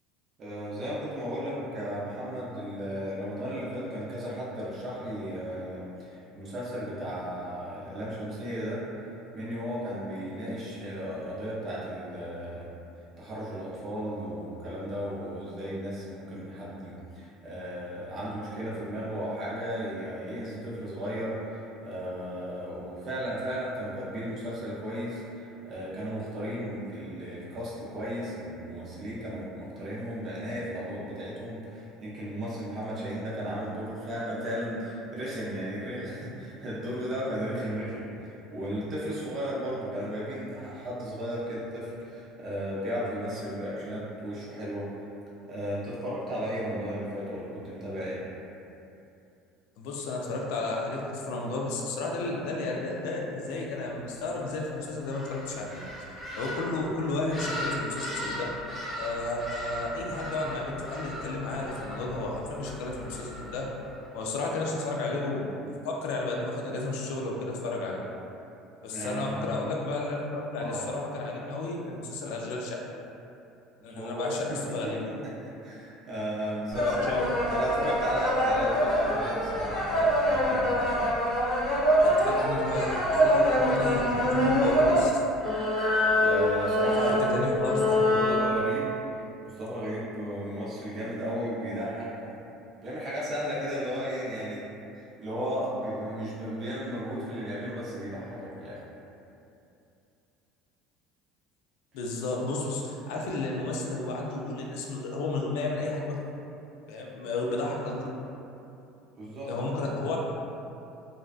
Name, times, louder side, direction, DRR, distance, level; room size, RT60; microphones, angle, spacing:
voice 1, 0.4-8.8 9.3-12.7 13.2-44.9 45.4-48.2 68.9-69.7 70.6-70.9 73.9-74.9 75.4-80.7 85.8-87.9 88.3-88.9 89.4-92.4 92.8-94.7 95.0-98.8 109.2-109.6, equal, 40° right, -7 dB, 0.5 m, -35 dB
voice 2, 49.8-58.5 58.9-63.7 64.1-68.0 68.8-72.9 73.8-75.0 76.7-77.2 82.0-82.9 83.1-85.1 87.0-87.8 88.1-88.3 101.9-106.2 106.9-108.0 109.4-110.2, left 2 dB, 80° left, -1 dB, 0.4 m, -32 dB
sound 1, 55.0-64.1, equal, 5° left, 0.9 m, -38 dB
sound 2, 76.7-85.0 85.4-88.6, equal, 40° left, 1.0 m, -25 dB
2.5 x 2.2 x 2.3 m, 2.7 s
supercardioid pair, 120°, 0 cm